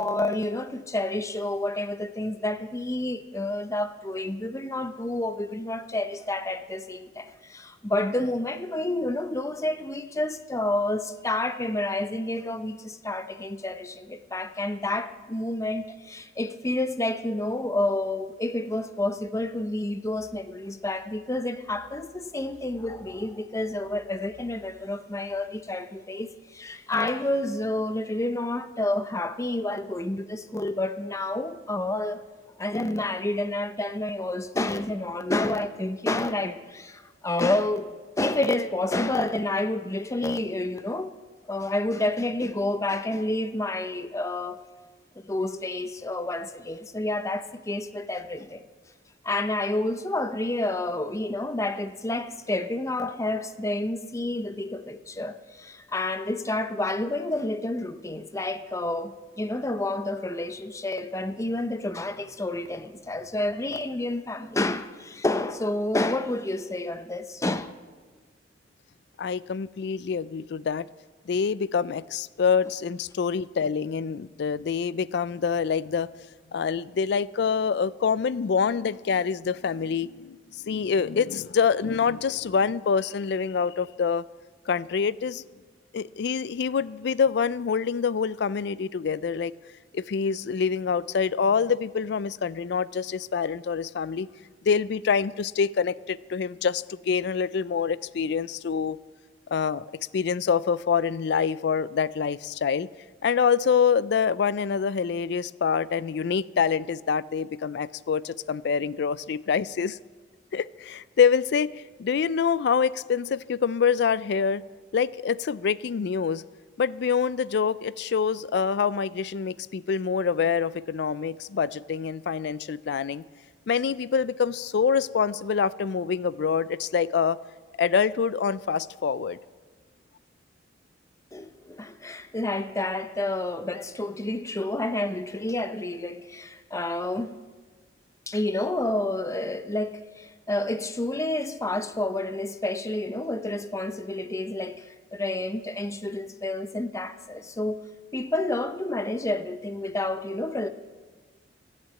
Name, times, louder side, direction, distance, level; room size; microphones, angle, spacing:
voice 1, 0.0-32.2 32.6-41.1 41.5-44.6 45.2-48.6 49.2-67.7 131.3-137.3 138.3-147.8 148.1-150.7, left 2 dB, 15° left, 0.6 m, -29 dB
voice 2, 69.2-70.9 71.3-76.1 76.5-84.2 84.7-85.4 85.9-89.5 89.9-94.3 94.6-99.0 99.5-99.8 100.1-102.9 103.2-110.0 110.5-114.6 114.9-116.4 116.8-123.2 123.7-127.4 127.8-129.4, left 6 dB, 65° left, 0.4 m, -26 dB
14.0 x 7.5 x 8.9 m
head